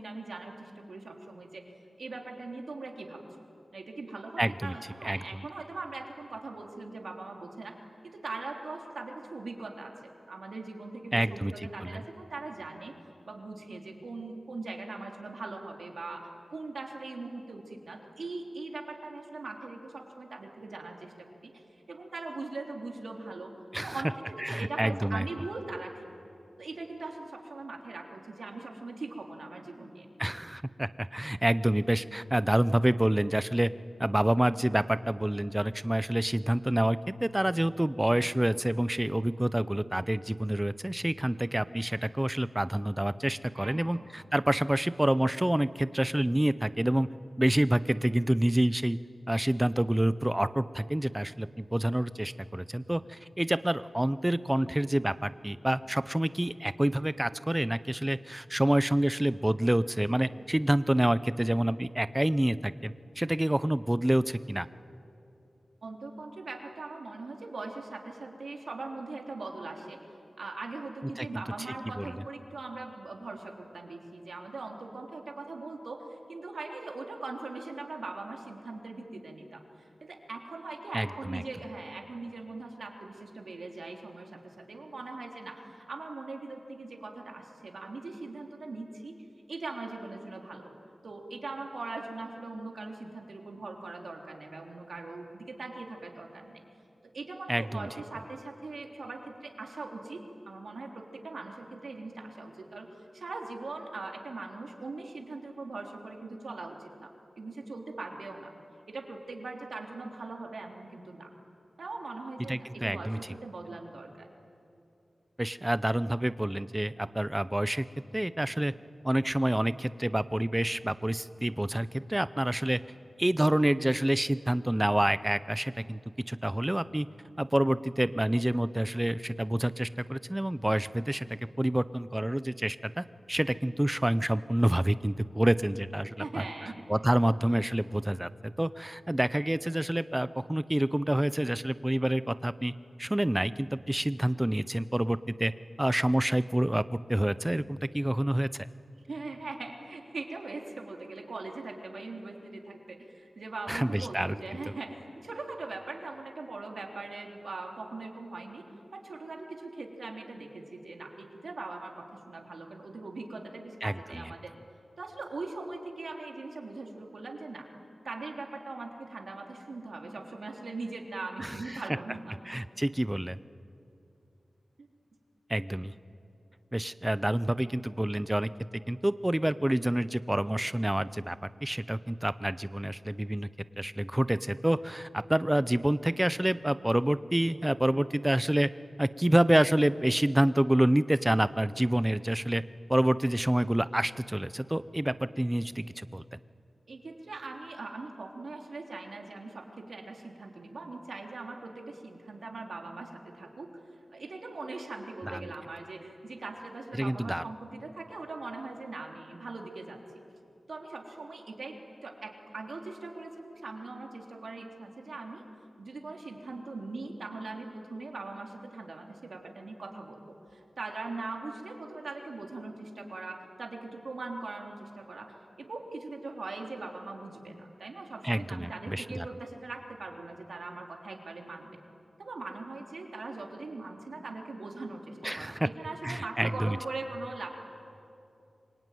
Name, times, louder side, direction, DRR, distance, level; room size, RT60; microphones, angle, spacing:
voice 1, 0.0-1.6 2.0-3.2 3.7-7.7 8.0-9.9 10.3-12.9 13.3-21.6 21.9-26.0 26.6-30.1 43.5-44.0 65.8-70.0 70.4-85.6 85.9-89.1 89.5-90.7 91.0-96.6 97.1-107.1 107.4-108.5 108.9-111.3 111.8-114.3 136.2-136.8 149.1-158.6 158.9-164.5 165.0-167.7 168.0-172.4 174.8-174.9 196.9-203.8 204.1-210.0 210.7-211.8 212.0-215.4 215.8-220.2 220.5-231.8 232.2-237.5, right 3 dB, 85° right, 1 dB, 3.4 m, -41 dB
voice 2, 4.4-4.8 5.0-5.2 11.1-11.5 11.8-12.0 23.7-23.9 24.4-25.3 30.2-33.7 34.0-47.1 47.4-49.0 49.3-64.7 71.2-71.4 72.0-72.1 80.9-81.4 97.5-97.9 112.5-113.2 115.4-117.9 118.1-118.7 119.0-122.8 123.2-126.0 126.3-127.1 127.4-136.4 136.9-142.7 143.0-145.5 145.8-146.8 147.1-148.7 153.7-154.4 163.8-164.3 171.4-171.5 172.5-173.4 175.5-175.9 176.7-178.5 178.9-183.5 183.8-188.7 189.0-192.6 192.9-196.4 205.3-205.4 206.9-207.4 228.2-229.3 235.2-235.7 236.0-236.8, right 1 dB, 10° right, 15 dB, 0.7 m, -28 dB
26.5 x 23.5 x 9.3 m, 2.7 s
wide cardioid pair, 100°, 0 cm